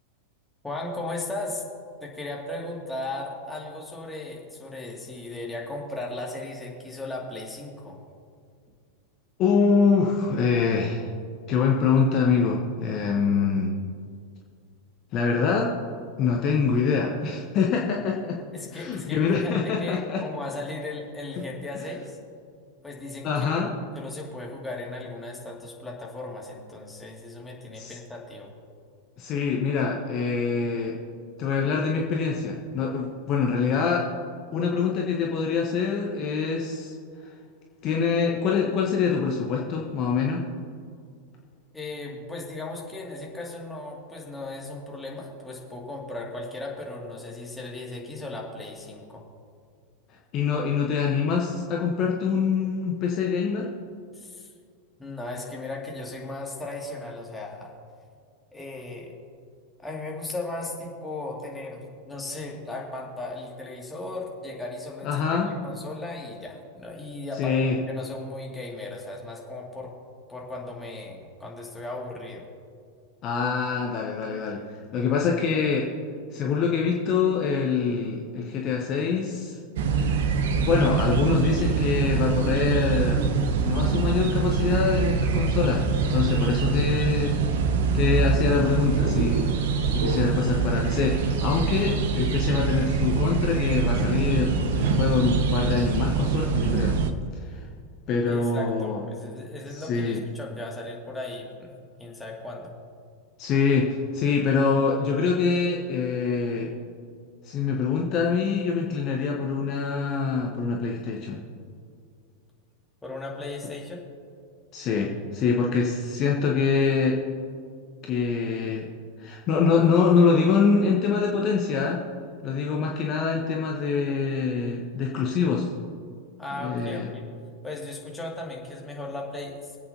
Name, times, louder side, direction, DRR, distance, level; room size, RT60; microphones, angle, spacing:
voice 1, 0.6-1.6 2.0-8.0 18.5-22.2 22.8-23.6 23.9-28.5 41.7-49.2 54.1-54.5 55.0-57.7 58.5-59.1 59.8-65.3 65.6-67.6 67.9-69.9 70.3-72.5 98.2-101.7 102.0-102.7 113.0-114.0 126.4-127.2 127.6-129.8, left 2 dB, 10° left, -2 dB, 2.3 m, -36 dB
voice 2, 9.4-11.1 11.5-13.8 15.1-15.8 16.2-18.4 18.7-20.2 23.2-23.7 27.7-28.0 29.2-31.0 31.4-34.1 34.5-36.9 37.8-40.4 50.3-53.7 65.0-65.5 67.4-67.8 73.2-75.9 76.3-79.6 80.5-87.4 87.9-89.6 89.9-96.9 97.5-97.6 98.1-99.0 99.7-100.2 103.4-106.7 107.4-111.4 114.7-117.2 118.0-118.9 119.2-122.0 122.4-125.7 126.6-127.1, left 5 dB, 35° left, 0 dB, 1.1 m, -25 dB
sound 1, 79.8-97.1, right 5 dB, 55° right, 0.8 m, -24 dB
24.5 x 8.3 x 2.8 m, 2.2 s
figure-of-eight pair, 90°, 0 cm